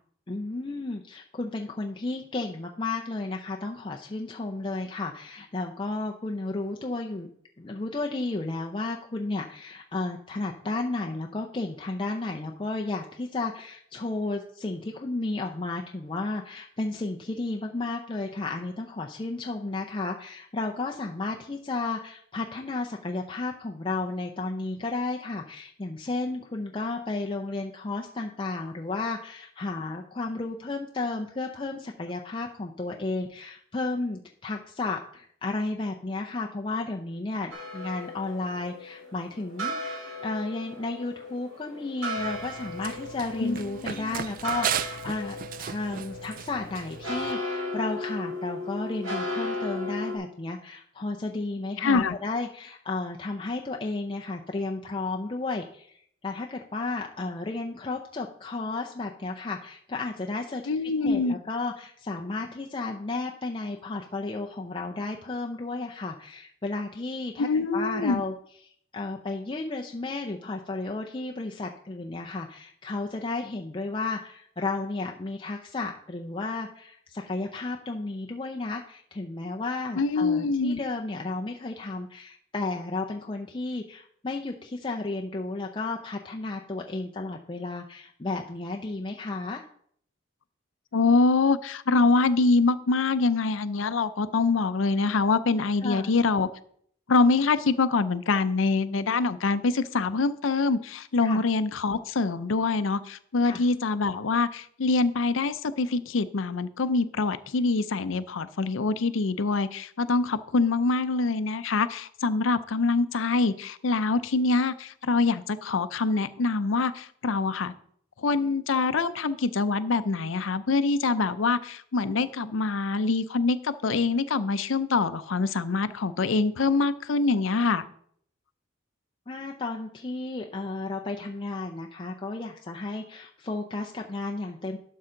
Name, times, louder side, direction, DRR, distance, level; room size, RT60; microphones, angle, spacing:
voice 1, 0.3-7.3 7.6-39.7 40.0-55.9 56.2-68.3 68.9-89.6 95.8-96.1 101.2-101.4 103.4-103.6 129.3-134.8, left 3 dB, 25° left, 1 dB, 0.5 m, -33 dB
sound 1, 37.5-50.2, left 1 dB, 85° right, 2.4 m, -36 dB
Run, 42.2-47.3, right 8 dB, 45° right, 0.3 m, -36 dB
voice 2, 43.4-44.3 51.8-52.2 60.7-61.4 67.4-68.2 80.0-80.8 90.9-96.5 97.1-117.7 118.2-127.9, left 3 dB, 80° left, 13 dB, 0.5 m, -25 dB
12.0 x 5.5 x 3.8 m, 0.65 s
head